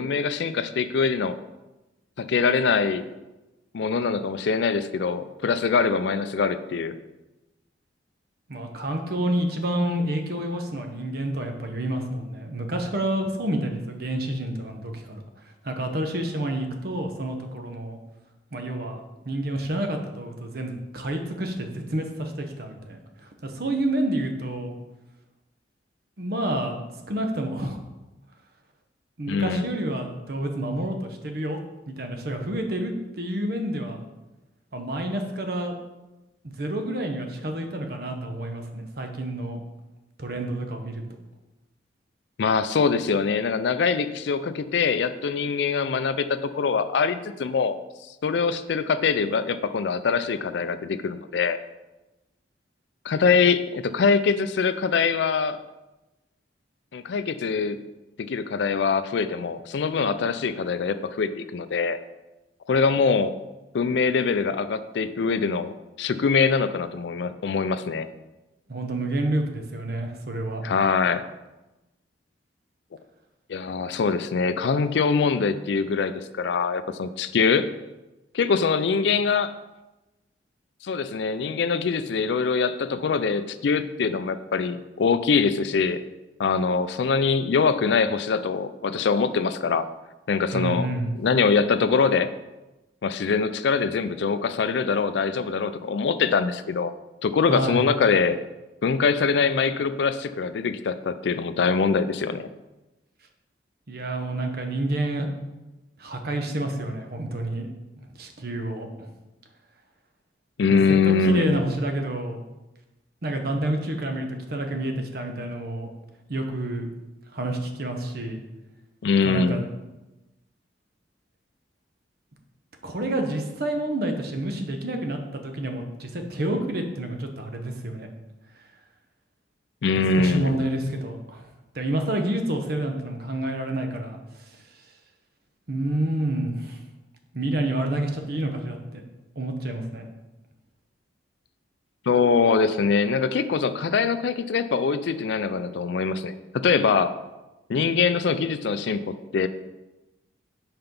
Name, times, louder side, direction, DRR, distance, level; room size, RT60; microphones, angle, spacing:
voice 1, 0.0-1.4 2.2-3.1 3.7-7.0 29.3-29.7 42.4-47.8 48.2-51.6 53.0-55.6 56.9-57.8 58.2-62.0 62.7-63.3 63.7-68.1 70.6-71.2 73.5-77.7 78.3-79.5 80.8-86.0 86.4-89.9 90.3-90.9 91.2-92.3 93.0-96.9 97.2-98.4 98.8-102.5 110.6-111.6 119.0-119.6 129.8-130.6 142.1-146.3 146.6-147.1 147.7-149.5, left 5 dB, 70° left, 12 dB, 0.4 m, -23 dB
voice 2, 8.5-18.0 18.5-24.7 26.2-26.8 27.1-27.8 29.2-31.6 31.9-34.0 34.7-35.8 36.4-39.6 40.2-41.0 68.7-70.6 90.5-91.1 97.5-97.9 103.9-105.3 106.0-107.7 108.0-108.9 110.9-112.4 113.2-115.9 116.3-116.9 117.3-118.4 119.2-119.6 122.8-128.1 128.5-128.7 129.9-131.5 131.7-134.8 135.7-136.8 137.3-139.0 139.4-140.0, right 1 dB, 55° right, 5 dB, 0.8 m, -29 dB
5.8 x 4.4 x 5.2 m, 1.0 s
head